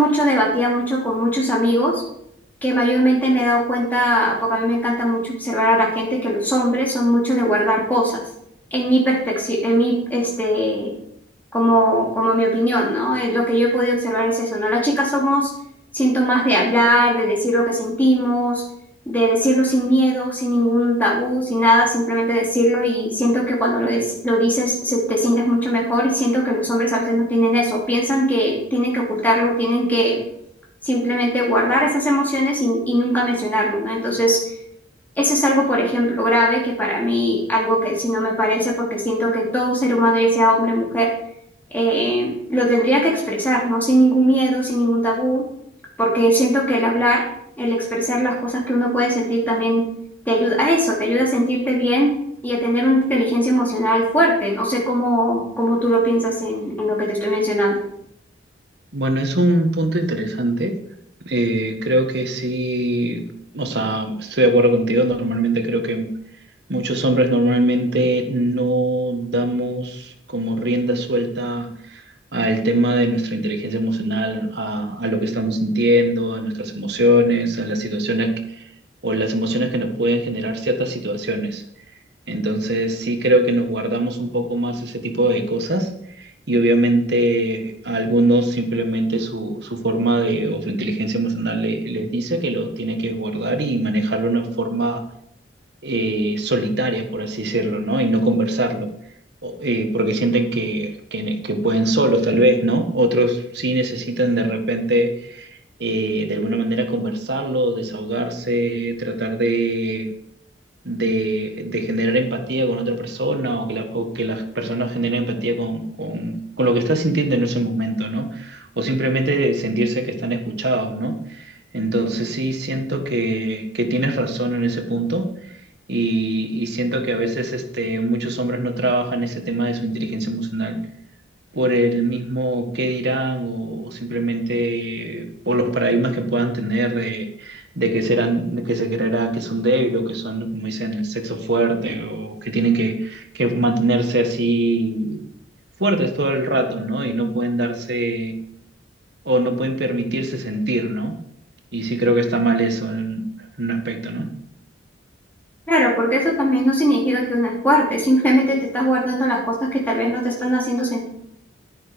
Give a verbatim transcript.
Mucho, debatía mucho con muchos amigos, que mayormente me he dado cuenta, porque a mí me encanta mucho observar a la gente, que los hombres son mucho de guardar cosas, en mi perspectiva, en mi, este, como, como mi opinión, ¿no? Lo que yo he podido observar es eso, ¿no? Las chicas somos, siento más de hablar, de decir lo que sentimos, de decirlo sin miedo, sin ningún tabú, sin nada, simplemente decirlo, y siento que cuando lo, es, lo dices se, te sientes mucho mejor, y siento que los hombres a veces no tienen eso, piensan que tienen que ocultarlo, tienen que simplemente guardar esas emociones y, y nunca mencionarlo, ¿no? Entonces, eso es algo, por ejemplo, grave, que para mí, algo que si no me parece, porque siento que todo ser humano, ya sea hombre o mujer, eh, lo tendría que expresar, ¿no? Sin ningún miedo, sin ningún tabú, porque siento que el hablar, el expresar las cosas que uno puede sentir también te ayuda a eso, te ayuda a sentirte bien y a tener una inteligencia emocional fuerte. No sé cómo, cómo tú lo piensas en, en lo que te estoy mencionando. Bueno, es un punto interesante. Eh, creo que sí, o sea, estoy de acuerdo contigo. Normalmente creo que muchos hombres normalmente no damos como rienda suelta al tema de nuestra inteligencia emocional, a, a lo que estamos sintiendo, a nuestras emociones, a las situaciones que- o las emociones que nos pueden generar ciertas situaciones. Entonces sí creo que nos guardamos un poco más ese tipo de cosas, y obviamente a algunos simplemente su, su forma de, o su inteligencia emocional le- les dice que lo tienen que guardar y manejarlo de una forma eh, solitaria, por así decirlo, ¿no? Y no conversarlo, o- eh, porque sienten que, que, que pueden solos, tal vez, ¿no? Otros sí necesitan de repente, eh, de alguna manera, conversarlo, desahogarse, tratar de, de, de generar empatía con otra persona, o que, la- o que las personas generen empatía con, con, con lo que está sintiendo en ese momento, ¿no? O simplemente sentirse que están escuchados, ¿no? Entonces sí siento que, que tienes razón en ese punto, y, y siento que a veces este, muchos hombres no trabajan ese tema de su inteligencia emocional por el mismo qué dirán, o, o simplemente por los paradigmas que puedan tener de, de que serán, de que se creerá que son débiles, o que son, como dicen, el sexo fuerte, o que tienen que, que mantenerse así fuertes todo el rato, ¿no? Y no pueden darse, o no pueden permitirse sentir, ¿no? Y sí creo que está mal eso en, en un aspecto, ¿no? Claro, porque eso también no significa que uno es fuerte, simplemente te estás guardando las cosas que tal vez no te están haciendo sentir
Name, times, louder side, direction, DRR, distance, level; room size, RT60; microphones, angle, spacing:
voice 1, 0.0-1.9 2.6-8.2 8.7-10.9 11.5-15.5 15.9-18.6 19.1-30.2 30.8-34.4 35.2-41.1 41.7-45.4 46.0-47.3 47.6-49.9 50.3-52.1 52.4-57.8 155.7-161.0, equal, 10° left, -2 dB, 2.9 m, -19 dB
voice 2, 58.9-60.7 61.2-63.2 63.5-66.1 66.7-72.0 72.3-78.3 79.0-81.6 82.3-85.9 86.2-95.0 95.8-98.9 99.4-105.5 105.8-110.1 110.8-125.3 125.9-130.8 131.5-145.3 145.8-148.4 149.2-151.1 151.7-153.3 153.6-154.3, right 1 dB, 65° right, 6 dB, 1.6 m, -22 dB
10.0 x 9.9 x 5.1 m, 0.74 s
head